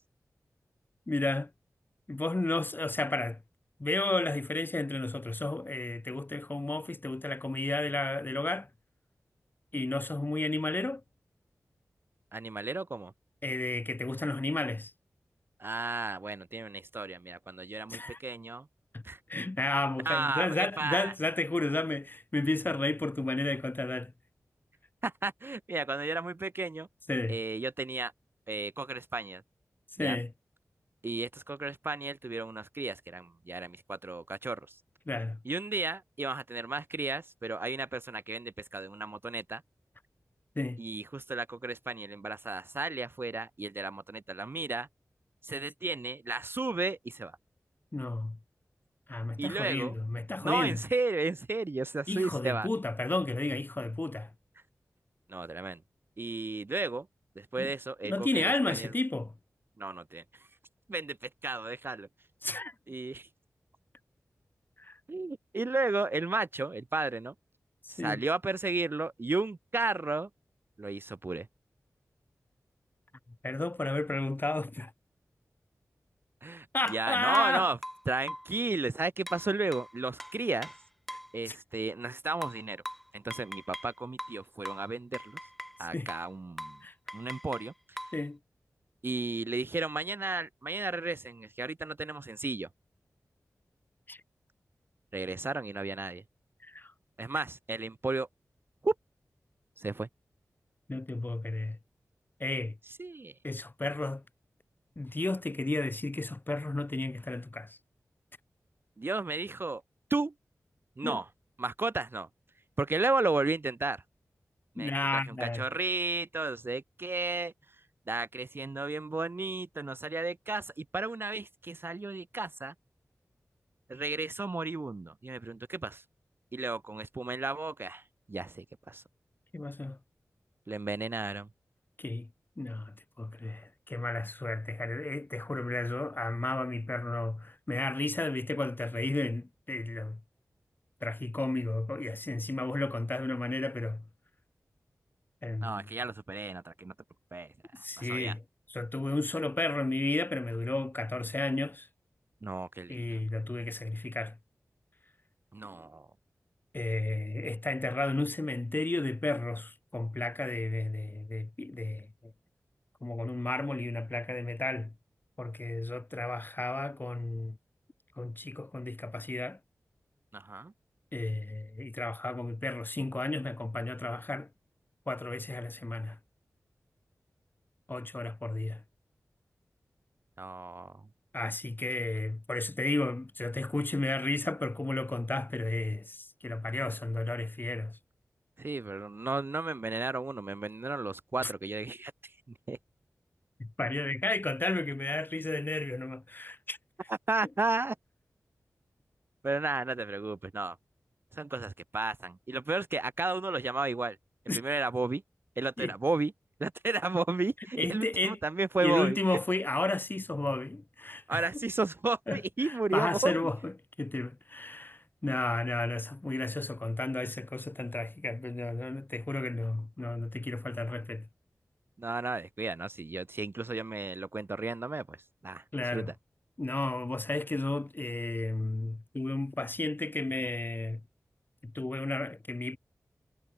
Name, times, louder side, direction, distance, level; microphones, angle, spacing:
voice 1, 1.1-1.5 2.1-3.4 3.8-8.7 9.7-11.0 13.4-14.9 17.9-18.2 18.9-19.0 19.3-24.1 27.1-27.4 30.0-30.3 35.1-35.4 40.6-40.8 47.9-48.4 49.1-50.8 52.1-54.3 57.6-57.7 58.0-59.3 62.4-62.7 64.8-65.0 67.8-68.2 73.4-74.9 76.7-77.7 81.1-81.2 81.5-81.6 85.8-86.1 86.8-86.9 88.1-88.4 94.1-94.2 96.6-96.9 100.9-101.8 102.4-102.8 103.4-104.2 105.0-107.8 111.0-111.2 114.8-115.6 129.5-130.0 132.0-132.3 132.6-140.2 141.0-144.1 145.4-145.9 147.7-148.4 148.7-151.9 152.9-154.4 156.7-162.3 163.0-164.9 165.4-167.6 168.2-169.6 171.1-174.5 175.1-176.2 177.9-178.8 181.3-188.0 191.4-191.5 193.6-196.8 204.5-204.6 205.8-205.9 207.8-208.4 208.8-211.6 212.3-213.7 214.0-221.3 225.7-226.1 226.6-231.0 231.6-232.8, left 2 dB, 35° left, 1.2 m, -33 dB
voice 2, 12.3-13.1 15.6-18.7 19.0-19.2 20.1-21.1 25.0-26.9 27.3-28.1 28.5-29.4 30.0-30.2 31.0-34.8 35.4-39.6 40.8-44.9 45.4-47.4 49.4-49.9 50.4-52.7 55.3-55.8 56.2-57.1 57.4-58.9 59.8-60.5 60.9-62.1 62.9-63.3 65.1-67.3 67.9-70.3 70.8-71.5 76.4-77.8 78.1-80.7 81.3-82.8 83.1-85.4 85.8-86.8 87.1-88.0 89.0-92.7 95.1-96.2 97.2-98.3 98.8-98.9 99.8-100.1 103.0-103.3 109.0-109.8 110.1-110.3 111.0-111.3 111.6-112.3 112.8-114.0 114.8-117.5 118.1-122.7 123.9-126.0 126.5-128.0 128.3-129.0 130.7-131.5 145.6-146.9 147.3-147.5 147.8-148.3 152.4-153.2 155.5-156.1 170.3-170.7 180.4-180.9 188.6-192.3 192.7-192.8 197.1-198.0 199.4-200.8 201.3-204.2 204.5-205.2 205.6-206.3 206.6-209.4 211.3-213.5 222.0-225.2 225.4-225.6 225.9-226.1, right 3 dB, 40° right, 0.5 m, -33 dB
sound 1, 76.9-77.0 77.3-77.5 77.8-78.6 79.3-81.4 82.4-83.9 84.2-85.8 86.1-86.3 86.6-86.8 87.1-88.2, equal, 5° left, 2.4 m, -42 dB
cardioid pair, 45°, 6 cm